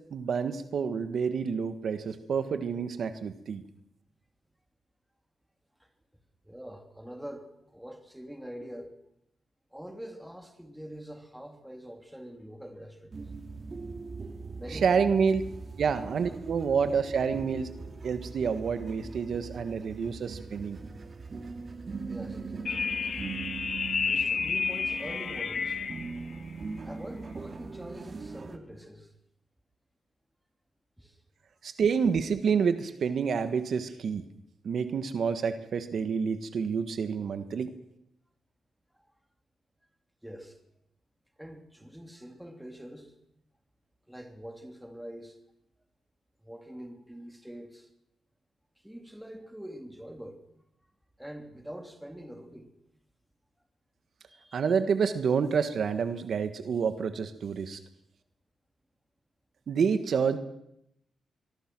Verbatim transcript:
Buns for very low prices. Perfect evening snacks with tea. Yeah, another cost saving idea. Always ask if there is a half price option in local restaurants. Many Sharing times, meal, yeah, and you know what? Uh, sharing meals helps the avoid wastages and reduces spending. yes, exactly. Visit viewpoints early mornings. Avoid parking charges in several places. Staying disciplined with spending habits is key. Making small sacrifice daily leads to huge saving monthly. Yes. And choosing simple pleasures like watching sunrise, walking in tea estates keeps life uh, enjoyable and without spending a rupee. Another tip is don't trust random guides who approaches tourists. They charge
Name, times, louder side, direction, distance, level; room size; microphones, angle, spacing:
voice 1, 0.1-3.6 14.7-15.4 15.8-17.7 18.0-20.8 31.6-34.3 34.6-37.7 54.5-57.8 59.7-60.4, right 6 dB, 65° right, 1.5 m, -28 dB
voice 2, 6.4-8.9 9.7-13.2 14.6-15.1 22.0-22.9 24.0-25.8 26.8-29.1 31.0-31.2 40.2-40.6 41.4-43.1 44.1-45.4 46.4-47.9 48.8-50.4 51.2-52.7 54.3-54.6, equal, 5° right, 3.3 m, -44 dB
sound 1, 13.1-28.6, right 4 dB, 40° right, 2.2 m, -41 dB
sound 2, 22.7-26.1, left 5 dB, 55° left, 1.4 m, -31 dB
24.0 x 23.0 x 6.2 m
cardioid pair, 105°, 0 cm